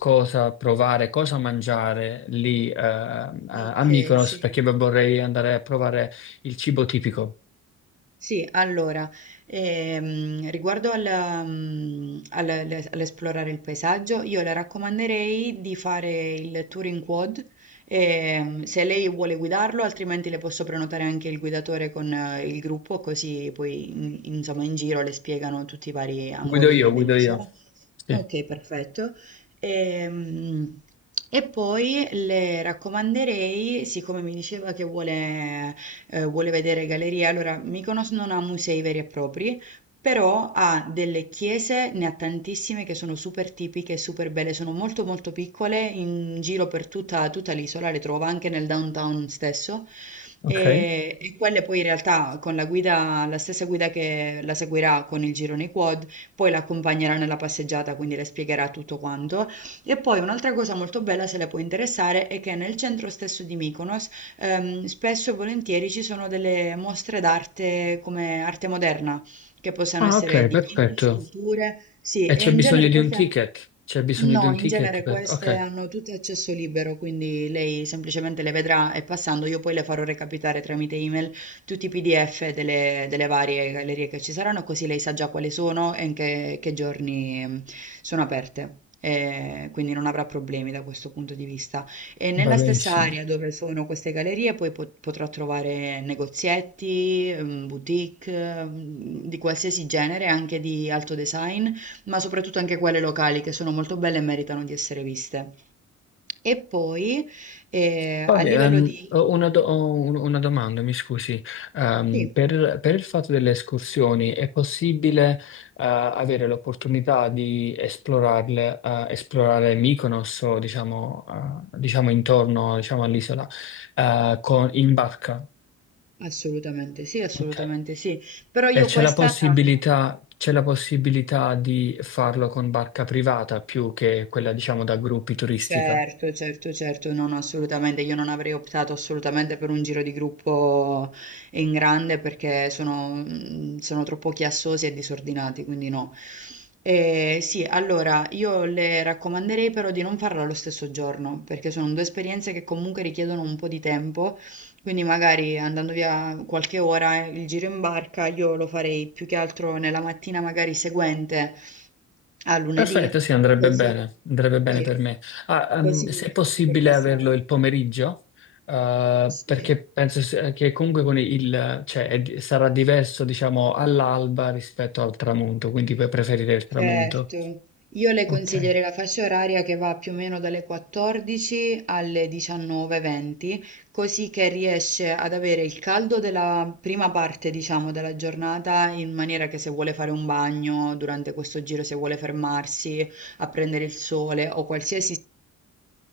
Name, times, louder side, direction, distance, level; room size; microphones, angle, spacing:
voice 1, 0.0-7.3 26.5-27.4 28.1-28.2 50.4-50.9 70.0-71.2 72.3-75.6 92.4-93.1 108.3-125.5 127.3-127.7 128.7-136.0 162.8-168.2 168.7-177.2 178.3-178.7, left 10 dB, 45° left, 0.4 m, -22 dB
voice 2, 3.5-4.2 8.2-27.5 28.1-30.8 31.3-39.8 40.0-70.8 71.1-73.3 74.2-88.8 89.0-105.6 106.4-109.1 112.1-112.3 126.2-129.7 135.6-161.9 162.5-163.1 163.6-163.9 164.7-164.9 165.8-166.3 166.7-167.2 169.3-169.7 176.8-177.6 177.9-195.2, right 3 dB, 25° right, 0.8 m, -26 dB
15.0 x 5.2 x 2.4 m
cardioid pair, 90°, 30 cm